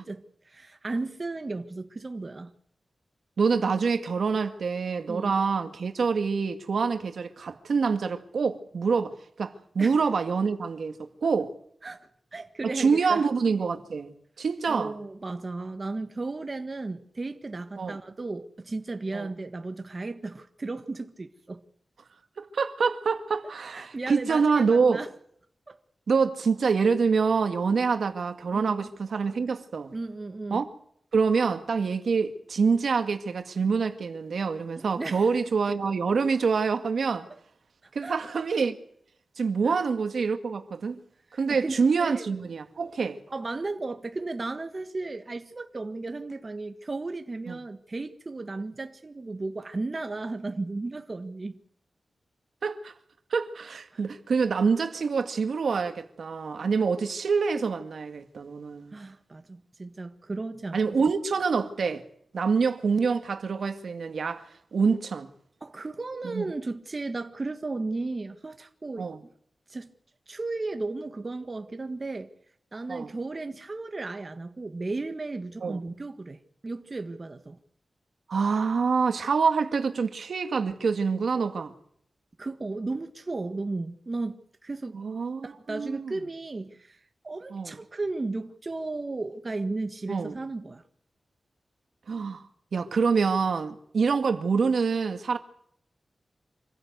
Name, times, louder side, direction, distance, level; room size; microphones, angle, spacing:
voice 1, 0.0-2.5 5.1-5.3 9.8-9.9 11.8-13.3 14.7-21.6 23.7-25.1 25.7-25.8 28.5-28.9 29.9-30.7 34.8-35.3 38.0-38.2 39.6-39.8 41.5-42.3 43.3-51.6 53.9-54.0 58.9-61.0 65.6-69.1 69.7-69.9 70.3-72.3 72.7-77.6 82.4-85.0 85.4-87.0 87.2-90.8, right 3 dB, 40° right, 1.6 m, -35 dB
voice 2, 3.4-11.0 11.2-11.5 12.6-15.0 17.8-18.0 19.1-19.3 22.4-25.0 26.1-29.9 30.5-30.7 31.1-37.3 37.9-38.8 39.4-41.0 41.3-43.2 47.5-47.6 52.6-52.9 53.3-59.0 60.7-62.0 62.3-64.4 64.7-65.3 66.2-66.4 69.0-69.2 72.9-73.1 75.6-75.8 78.3-81.7 84.9-86.1 87.5-87.8 90.1-90.3 92.1-92.4 92.7-95.4, right 5 dB, 80° right, 2.1 m, -26 dB
26.5 x 15.5 x 8.2 m
wide cardioid pair, 80°, 0 cm